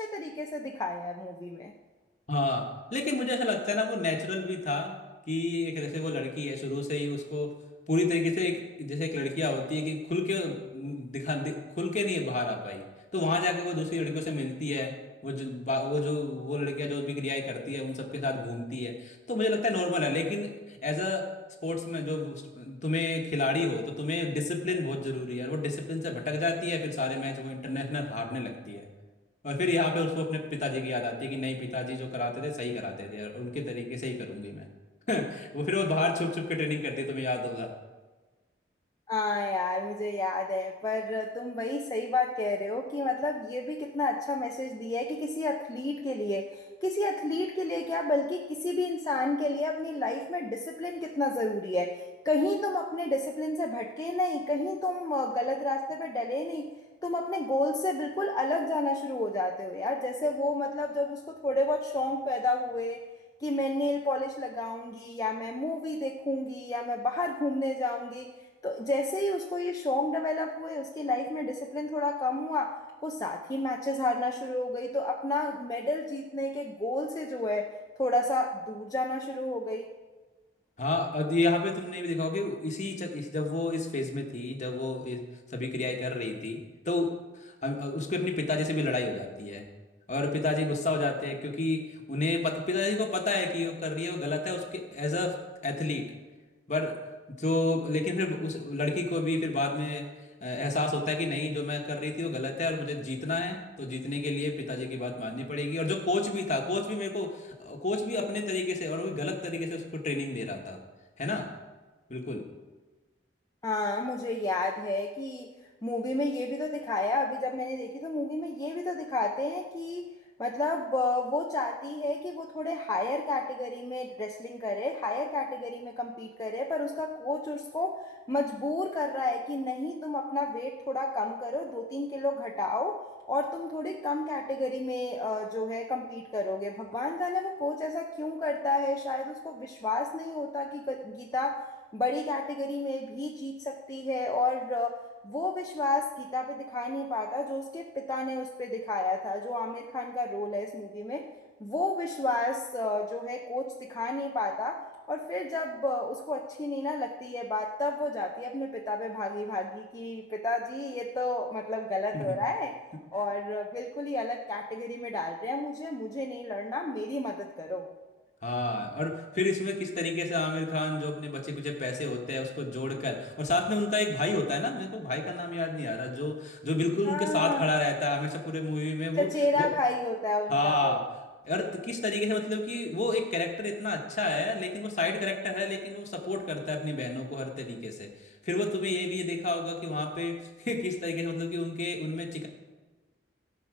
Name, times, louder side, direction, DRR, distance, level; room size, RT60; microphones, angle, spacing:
voice 1, 0.0-1.7 39.1-56.7 57.0-63.0 63.4-68.3 68.6-79.9 113.6-115.5 115.8-120.0 120.4-133.0 133.3-141.7 141.9-145.0 145.2-151.2 151.6-154.8 155.1-162.7 163.1-167.9 177.1-177.7 179.2-181.0, left 2 dB, 20° left, 1 dB, 0.6 m, -31 dB
voice 2, 2.3-5.0 5.3-7.5 7.9-12.8 13.1-15.0 15.2-21.3 21.6-28.9 29.4-34.7 35.1-37.7 80.8-85.2 85.5-89.7 90.1-96.1 96.7-97.0 97.3-100.1 100.4-110.8 111.2-111.5 112.1-112.5 162.1-162.4 168.4-179.3 179.6-179.7 180.5-181.0 181.4-192.5, left 2 dB, 45° left, 3 dB, 1.2 m, -30 dB
16.5 x 5.6 x 4.8 m, 1.3 s
head